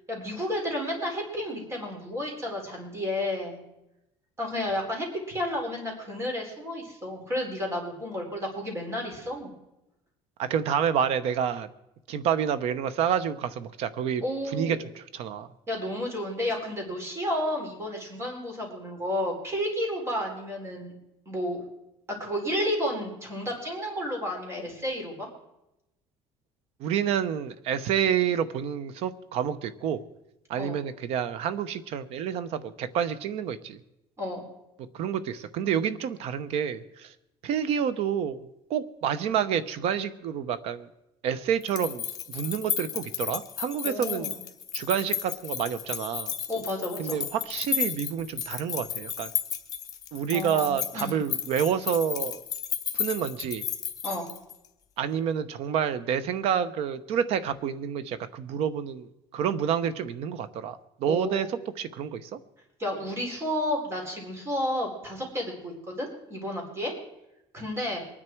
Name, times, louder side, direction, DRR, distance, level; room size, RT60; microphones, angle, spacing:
voice 1, 0.1-3.6 4.4-9.5 14.2-14.8 15.7-20.9 21.3-21.6 22.2-25.3 30.6-30.8 34.2-34.5 43.8-44.4 46.5-47.2 50.3-51.2 54.0-54.3 61.1-61.6 62.8-66.9 67.5-68.0, left 1 dB, 25° right, 1 dB, 4.1 m, -31 dB
voice 2, 10.4-11.7 12.1-14.2 14.5-15.5 26.8-30.0 30.5-33.8 34.9-37.1 37.4-38.4 38.7-40.9 41.2-44.3 44.7-46.3 47.0-49.3 50.1-52.4 52.9-53.6 55.0-62.4, right 8 dB, 65° right, 15 dB, 0.9 m, -28 dB
sound 1, 41.6-54.7, left 9 dB, 35° left, 1.4 m, -33 dB
23.5 x 9.8 x 4.6 m, 0.90 s
cardioid pair, 145°, 11 cm